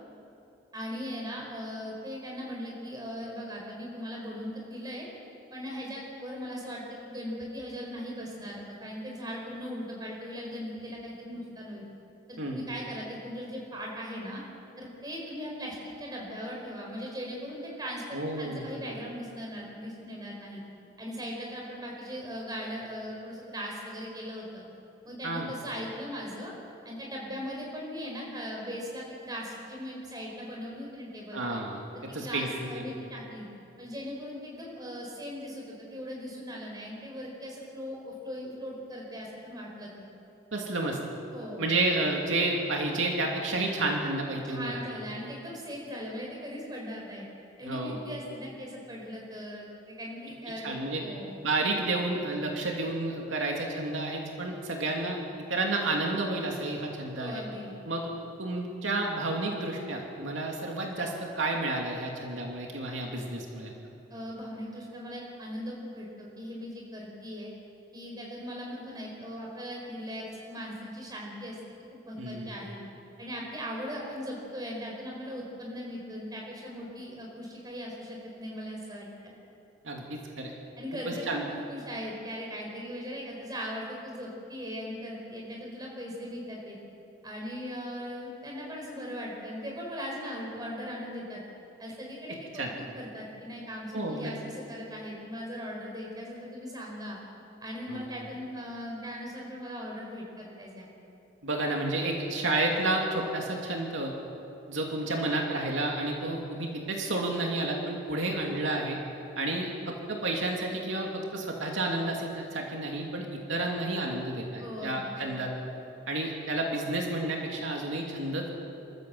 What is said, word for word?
आणि आहे ना अ, ते त्यांना म्हटले, की अ, "बघा आता मी तुम्हाला बनवून तर दिलंय, पण ह्याच्यावर मला असं वाटतं, की गणपती ह्याच्यावर नाही बसणार. कारण ते झाड पूर्ण उलटं-पालटं होईल आणि गणपतीला काहीतरी नुकसान होईल. तर तुम्ही काय हं. करा, ते तुमचं जे पाट आहे ना, तर ते तुम्ही या प्लास्टिकच्या डब्यावर ठेवा. म्हणजे जेणेकरून ते ट्रान्सपरंट खालचं काही ओह! बॅकग्राऊंड दिसणार दिसून येणार नाही. आणि साईडला तर आपण बाकीचे अ, गार्डन अ, थोडंसं ग्रास वगैरे केलं होतं. मग त्यांनी हां. तसं ऐकलं माझं आणि त्या डब्यामध्ये पण मी आहे ना अ, बेसला ती ग्रासची मी साईडला बनवली होती ना टेबलवर, हां, तर ती त्याचं ग्रास स्पेस. आणि ती टाकली. म्हणजे जेणेकरून ते एकदम अ, सेम दिसत होतं. ते एवढं दिसून आलं नाही आणि ते वरती असं फ्लो फ्लोइंग फ्लोट करतंय असं पण वाटलं ते. कसलं मस्त! हो. म्हणजे अ, जे पाहिजे त्यापेक्षाही छान त्यांना काहीतरी छान मिळालं. झालं आणि ते एकदम सेफ झालं. म्हणजे ते कधीच पडणार नाही. आणि ती भीती हो. असते ना, की असं पडलं तर? ते कारण की किती अ, ते छान! म्हणजे हो. बारीक देऊन, लक्ष देऊन करायचा छंद आहेच, पण सगळ्यांना इतरांना आनंद होईल असाही हा छंद हो, आहे. अगदी. मग तुमच्या भावनिकदृष्ट्या तुम्हाला सर्वात जास्त काय मिळालं ह्या छंदामुळे किंवा ह्या बिझनेसमुळे आता? अ, भावनिकदृष्ट्या मला एक आनंद खूप भेटतो, की हे मी जे करतीये, की त्यातून मला म्हणतो ना, एक अ, आपल्याला एक रिलॅक्स, एक मानसिक जी शांती असते ती खूप महत्त्वाची हं. आहे. आणि आपली आवड आपण जपतोय आणि त्यातून आपल्याला उत्पन्न मिळतं आणि त्यापेक्षा मोठी अ, खुशी काही असू शकत नाही, मला असं वाटतं. अगदीच खरं आहे. आणि खूपच घरचे पण छान. खूप खुश आहेत, की अरे काहीतरी म्हणजे नाही का तुझ्या आवडतं तू जपतीये आणि करतीये आणि त्यातून तुला पैसे मिळतात आहेत. आणि अ, त्यांना पण असं बरं वाटतं आणि ते पण मला अजून आ ऑर्डर आणून देतात. आणि सगळीकडे ते किती छान! कौतुक करतात, की नाही का आमची हो, मुलगी नक्कीच. असं-असं करत आहे. तुम्हाला जर ऑर्डर द्यायची असेल तर तुम्ही सांगा. आणि मग हो. त्यातून अ, त्यानुसार पण मला ऑर्डर भेटतात त्याच्या. बघा ना, म्हणजे एक शाळेतला छोटासा छंद, जो तुमच्या मनात राहिला आणि तो तुम्ही तिथेच सोडून नाही आलात, पण पुढे आणला आहे आणि फक्त पैशांसाठी किंवा फक्त स्वतःच्या आनंदासाठी साठी नाही, पण इतरांनाही आनंद देताय हो, त्या अगदी. छंदातून आणि त्याला बिझनेस म्हणण्यापेक्षा अजूनही छंदच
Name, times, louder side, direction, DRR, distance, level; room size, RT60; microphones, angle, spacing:
voice 1, 0.7-5.1 5.5-11.8 12.3-14.4 14.8-20.6 21.0-24.6 25.0-26.5 26.8-31.6 32.1-33.5 33.8-40.1 41.3-41.7 44.4-47.2 47.6-51.3 57.1-57.8 64.1-67.5 67.9-71.6 72.0-72.8 73.2-79.3 80.8-86.8 87.2-91.4 91.8-97.2 97.6-100.9 114.6-115.4, equal, 20° right, -2 dB, 5.0 m, -39 dB
voice 2, 18.1-18.7 25.2-25.5 31.3-31.8 32.1-32.8 40.5-41.0 41.6-44.8 47.6-48.0 50.6-51.0 51.4-55.2 55.5-57.4 57.8-58.1 58.4-63.7 72.2-72.5 79.8-80.5 81.1-81.4 92.5-92.7 93.9-94.3 97.9-98.0 101.4-104.1 104.7-109.0 109.4-115.5 116.1-118.5, right 2 dB, 80° right, 0 dB, 2.6 m, -31 dB
27.0 x 13.5 x 7.9 m, 2.8 s
head